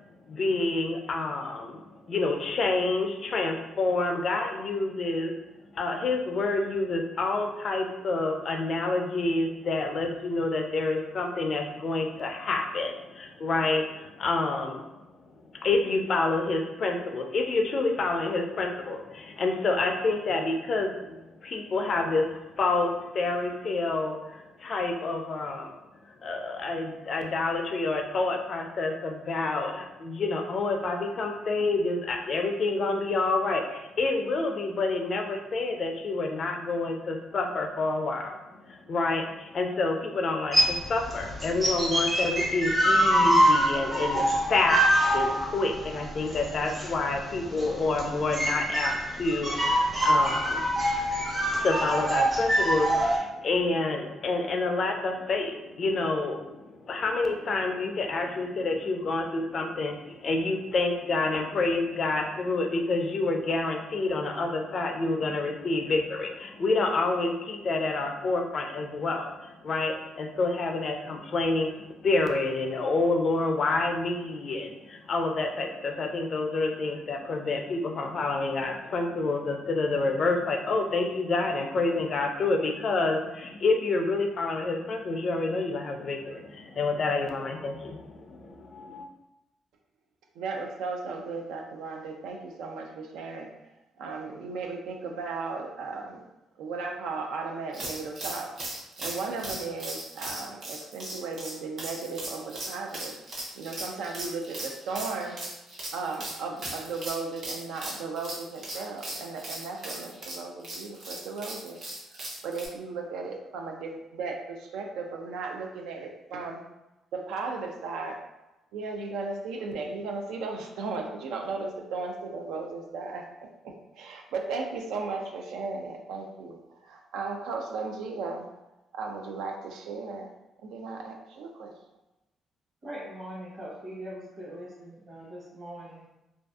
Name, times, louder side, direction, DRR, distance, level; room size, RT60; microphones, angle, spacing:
voice 1, 0.3-5.3 5.7-14.8 15.5-25.7 26.2-89.1, left 3 dB, 50° left, 3 dB, 0.4 m, -28 dB
sound 1, 40.5-53.2, right 1 dB, 25° right, 0.6 m, -25 dB
voice 2, 90.4-93.5 94.0-96.2 96.6-98.5 99.0-103.2 103.5-105.4 105.9-111.8 112.4-116.6 117.1-118.2 118.7-128.5 128.9-130.3 130.6-131.7, right 4 dB, 85° right, 2 dB, 0.3 m, -36 dB
sound 2, 97.7-112.7, right 1 dB, 60° right, 0.7 m, -38 dB
voice 3, 132.8-136.1, equal, 40° right, -5 dB, 1.0 m, -41 dB
2.5 x 2.3 x 2.3 m, 0.96 s
cardioid pair, 90°, 0 cm